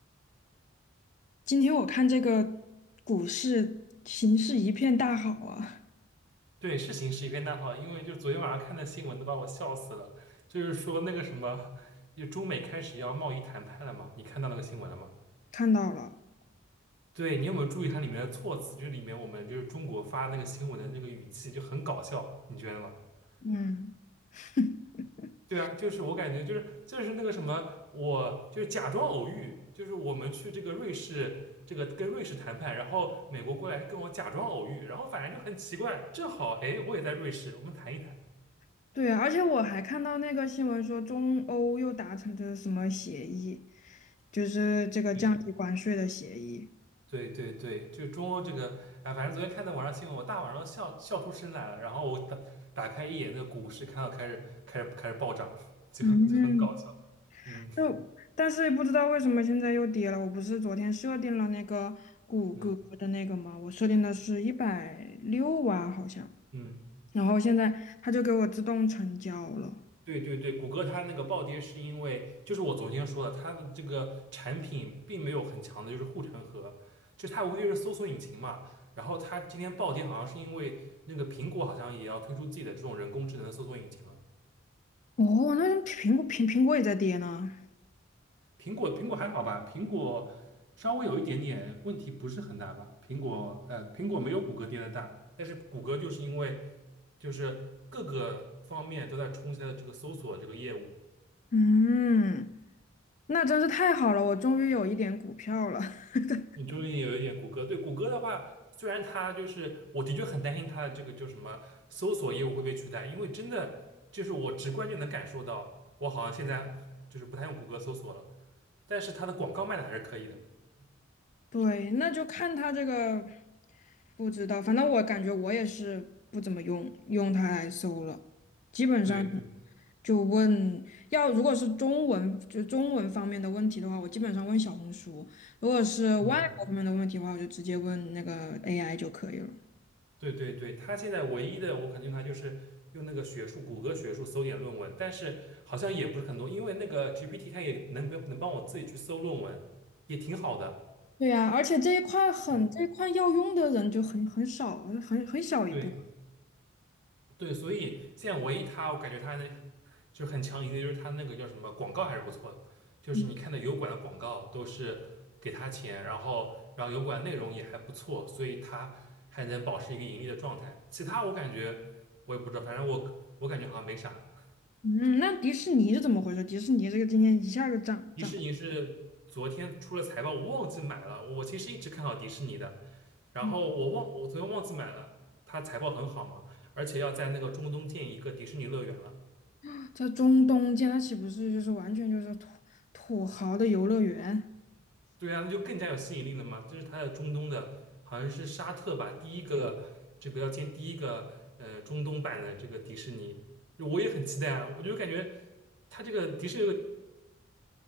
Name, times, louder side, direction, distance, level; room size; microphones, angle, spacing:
voice 1, 1.5-2.6 3.1-5.8 15.5-16.1 23.4-23.9 24.3-25.3 39.0-43.6 44.3-46.7 56.0-56.7 57.3-58.1 58.4-62.0 62.3-66.3 67.1-69.8 85.2-87.6 101.5-102.5 103.3-106.5 121.5-123.4 124.2-126.1 126.3-128.2 128.7-129.4 130.0-139.6 151.2-155.9 163.1-163.3 174.8-178.4 183.4-183.5 189.6-192.5 192.9-194.5, left 4 dB, 40° left, 0.3 m, -28 dB
voice 2, 6.6-15.1 17.1-22.9 25.5-38.2 45.2-45.3 47.1-55.7 55.9-56.7 57.5-57.8 62.5-62.7 66.5-66.8 70.1-76.7 77.2-84.2 88.6-90.4 90.8-96.7 97.2-100.9 106.6-108.5 108.8-113.8 114.1-115.7 116.0-118.2 118.9-120.4 129.1-129.4 136.2-136.5 140.2-142.7 142.9-149.6 150.1-150.8 152.5-152.6 155.7-156.0 157.4-159.6 160.1-162.6 163.0-165.1 165.4-169.1 169.3-171.9 172.3-173.1 173.4-174.4 178.2-179.0 179.3-182.7 183.3-185.2 185.5-189.1 195.2-197.8 198.1-199.9 200.2-203.4 203.8-205.4 205.9-206.7, right 2 dB, 65° right, 1.2 m, -36 dB
8.4 x 6.9 x 4.7 m
head